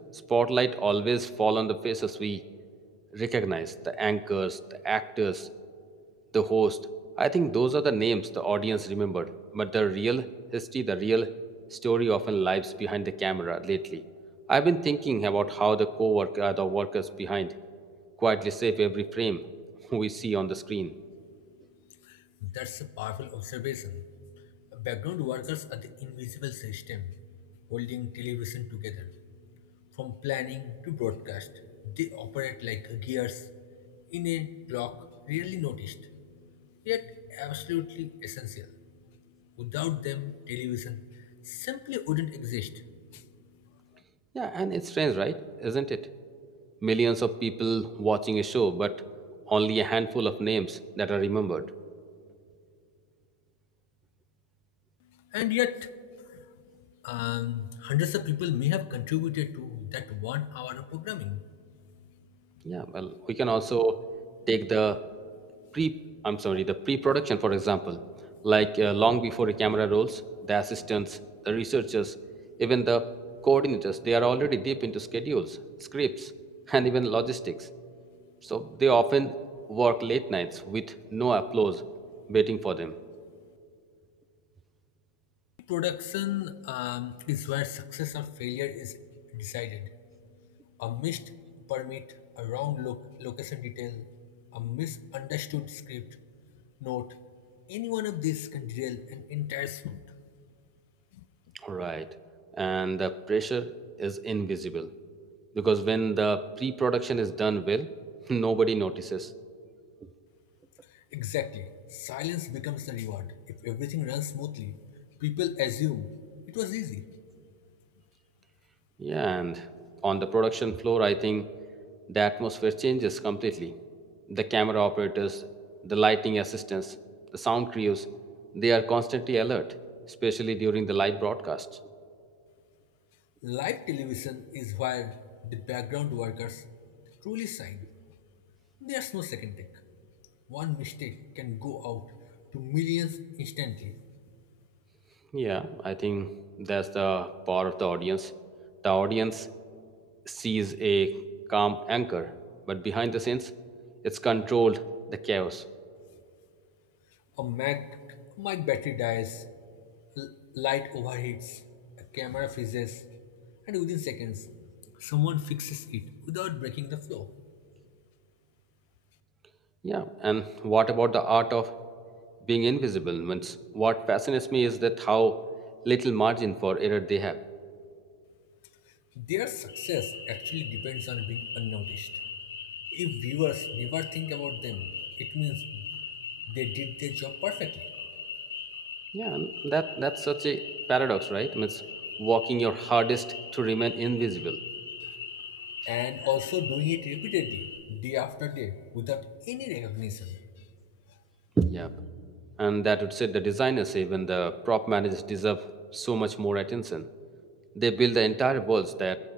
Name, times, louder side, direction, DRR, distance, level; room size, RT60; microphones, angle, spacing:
voice 1, 0.3-2.4 3.1-4.6 4.8-5.5 6.3-6.9 7.2-11.3 11.7-14.0 14.5-17.5 18.2-19.4 19.9-20.9 44.3-46.1 46.8-49.0 49.5-51.7 62.6-64.0 64.5-65.0 65.7-66.0 66.2-68.0 68.4-70.2 70.5-71.2 71.4-72.1 72.6-73.1 73.4-75.6 75.9-76.3 76.7-77.7 78.4-79.4 79.7-81.8 82.3-82.9 101.6-102.1 102.5-103.7 104.0-104.9 105.5-107.9 108.3-109.3 119.0-119.7 120.0-121.4 122.1-123.7 124.3-125.5 125.8-126.9 127.3-128.1 128.5-129.7 130.2-131.7 145.3-146.3 146.6-148.3 148.8-149.5 150.3-151.2 151.5-152.3 152.7-153.5 154.0-154.8 155.1-155.6 169.8-171.8 172.5-175.4 175.8-177.4 189.1-191.8 192.2-193.3 193.5-194.6 201.6-201.9 202.6-205.7 205.9-207.1 207.8-209.2, right 4 dB, 15° right, 16 dB, 0.4 m, -27 dB
voice 2, 22.0-24.0 24.7-27.2 27.7-29.2 29.9-31.5 31.8-33.5 34.1-36.1 36.9-38.7 39.6-42.8 43.1-43.2 55.3-55.9 56.2-56.5 57.0-61.4 85.7-89.0 89.3-89.9 90.8-91.3 91.7-94.0 94.5-96.1 96.8-97.2 97.7-100.0 101.1-101.2 110.9-114.8 115.2-116.1 116.5-117.1 133.4-135.2 135.4-136.6 137.2-137.8 138.8-139.7 140.5-142.1 142.5-143.9 157.4-158.0 158.4-159.5 160.2-161.6 162.0-163.0 163.7-164.5 165.0-167.3 179.2-182.1 182.9-184.9 185.2-185.8 186.5-187.9 195.0-195.1 195.9-200.4, left 13 dB, 50° left, 15 dB, 0.4 m, -33 dB
sound 1, 179.7-197.8, left 6 dB, 65° left, 2.1 m, -39 dB
27.0 x 15.0 x 2.2 m, 2.4 s
figure-of-eight pair, 90°, 0 cm